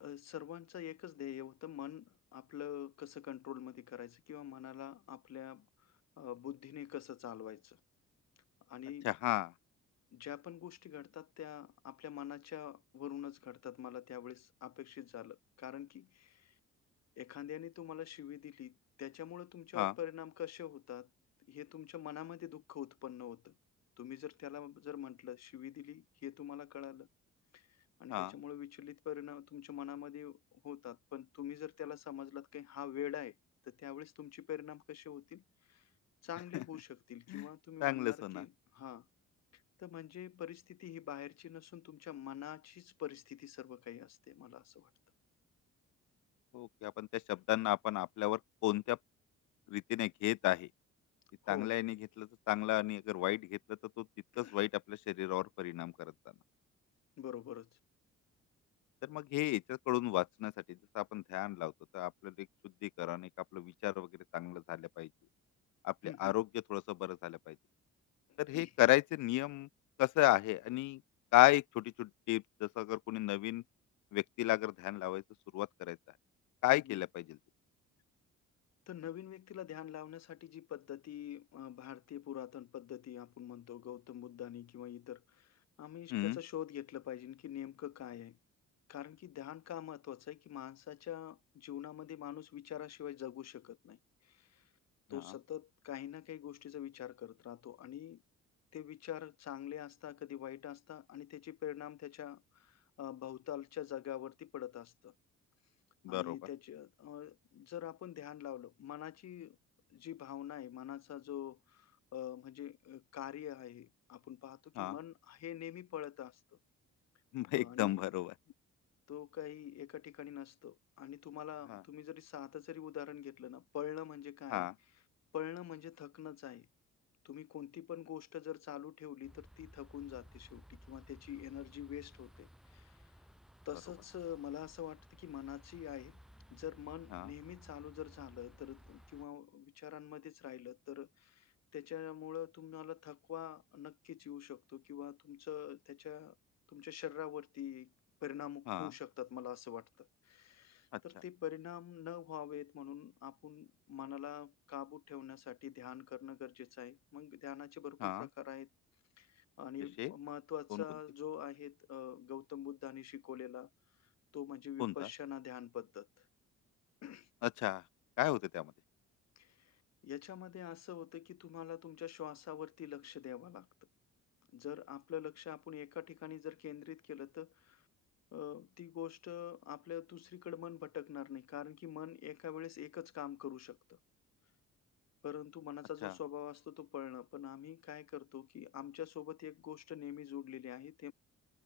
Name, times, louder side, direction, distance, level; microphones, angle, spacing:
voice 1, 0.0-5.7 6.2-7.8 8.7-9.1 10.1-16.5 17.2-21.1 21.5-23.5 24.0-27.1 27.5-27.7 28.0-33.3 33.6-35.4 35.7-35.8 36.2-39.1 39.5-44.9 51.4-51.7 54.3-54.6 57.2-57.7 66.0-66.4 68.3-68.7 76.7-77.0 78.9-88.4 88.9-94.6 95.1-98.2 98.7-105.1 106.1-109.6 109.9-116.4 117.5-118.2 119.1-125.0 125.3-126.7 127.2-133.0 133.6-136.2 136.5-146.3 146.7-147.9 148.2-158.7 159.2-163.7 164.3-166.1 167.0-167.3 169.4-169.7 170.0-173.7 174.5-177.8 178.3-184.0 185.2-191.1, left 11 dB, 60° left, 1.2 m, -46 dB
voice 2, 9.0-9.5 19.8-19.9 28.1-28.3 36.5-36.6 37.3-37.4 37.8-38.4 46.5-49.0 49.7-50.7 51.5-53.6 54.0-54.1 54.4-56.1 59.0-60.5 60.9-62.3 62.8-64.1 64.3-65.1 65.8-66.5 66.7-67.5 68.4-69.7 70.0-71.0 71.3-73.6 74.1-75.2 75.5-76.0 76.6-77.2 86.1-86.4 106.0-106.4 114.8-114.9 117.3-118.3 124.5-124.7 137.1-137.3 148.7-148.9 158.0-158.2 160.0-160.1 164.8-164.9 167.4-167.8 168.2-168.7 186.0-186.1, left 18 dB, 80° left, 0.6 m, -33 dB
sound 1, 129.2-139.3, equal, ahead, 6.9 m, -59 dB
cardioid pair, 90°, 30 cm